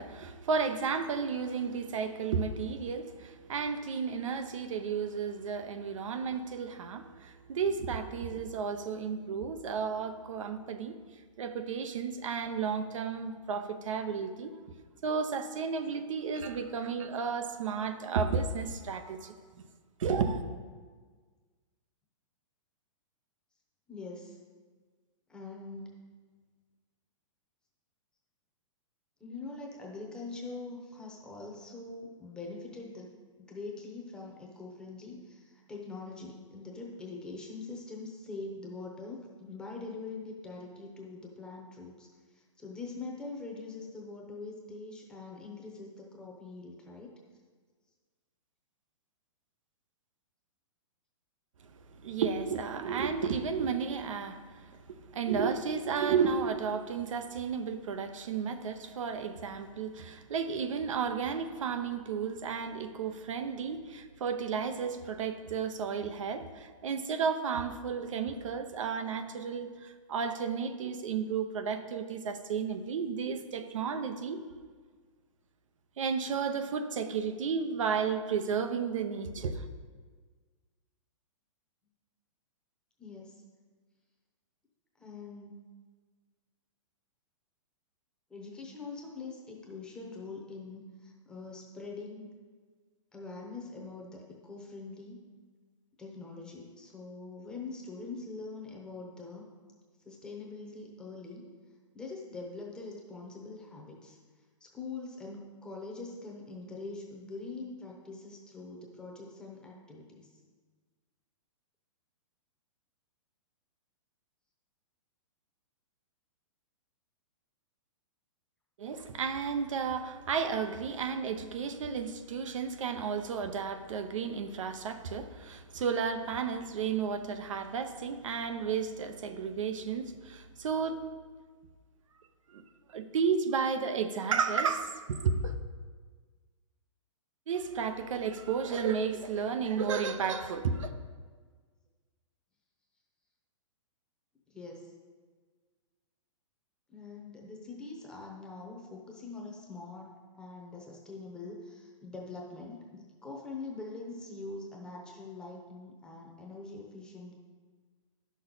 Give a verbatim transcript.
For example, using recycled materials and clean energy reduces the environmental harm. These practices also improves our company reputations and long-term profitability. So sustainability is becoming a smart uh, business strategy. Yes, and you know, like agriculture has also benefited the, greatly from eco-friendly technology. The drip irrigation systems save the water by delivering it directly to the plant roots. So this method reduces the water wastage and increases the crop yield, right? Yes, uh, and even many uh, industries are now adopting sustainable production methods. For example, like even organic farming tools and eco-friendly fertilizers protect the soil health. Instead of harmful chemicals, uh, natural alternatives improve productivity sustainably. This technology ensure the food security while preserving the nature. Yes, and education also plays a crucial role in uh, spreading awareness about the eco-friendly technology. So, when students learn about the sustainability early, they just develop the responsible habits. Schools and colleges can encourage green practices through the projects and activities. Yes, and uh, I agree. And educational institutions can also adapt uh, green infrastructure, solar panels, rainwater harvesting, and waste segregations. So, teach by the examples. This practical exposure makes learning more impactful. Yes. And the cities are now focusing on a smart and a sustainable development. Eco friendly buildings use a natural lighting and energy efficient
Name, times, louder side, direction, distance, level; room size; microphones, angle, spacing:
voice 1, 0.0-11.0 11.4-14.5 15.0-19.6 20.0-20.4 51.6-74.4 76.0-79.6 118.8-131.0 132.5-132.6 132.9-135.5 137.5-140.9, right 6 dB, 75° right, 0.7 m, -33 dB
voice 2, 23.9-24.4 25.3-25.9 29.2-47.1 83.0-83.4 85.0-85.6 88.3-92.3 93.1-95.2 96.0-99.4 100.0-101.5 101.9-104.2 104.6-110.4 144.5-144.9 146.9-157.3, left 3 dB, 5° left, 0.8 m, -43 dB
11.0 x 6.3 x 3.9 m
hypercardioid pair, 170°, 17 cm